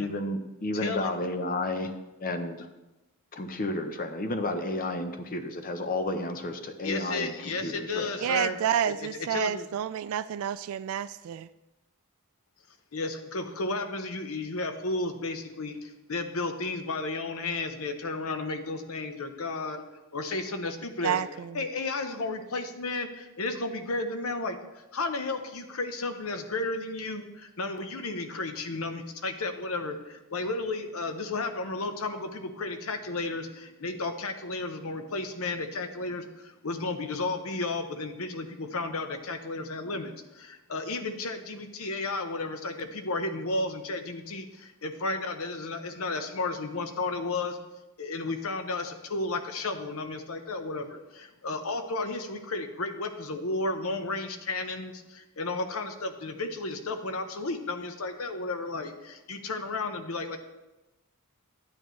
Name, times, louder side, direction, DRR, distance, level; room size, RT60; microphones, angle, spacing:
voice 1, 0.0-1.9 2.2-2.7 3.3-7.3 7.6-8.3, left 2 dB, 40° left, 8 dB, 0.7 m, -32 dB
voice 2, 0.8-1.1 6.8-8.6 8.8-9.7 12.9-19.8 20.1-21.2 21.5-47.6 48.0-60.4, left 3 dB, 80° left, 7 dB, 0.9 m, -33 dB
voice 3, 8.2-11.5 21.0-21.5, right 10 dB, 80° right, 13 dB, 0.3 m, -29 dB
10.5 x 9.1 x 3.2 m, 1.0 s
head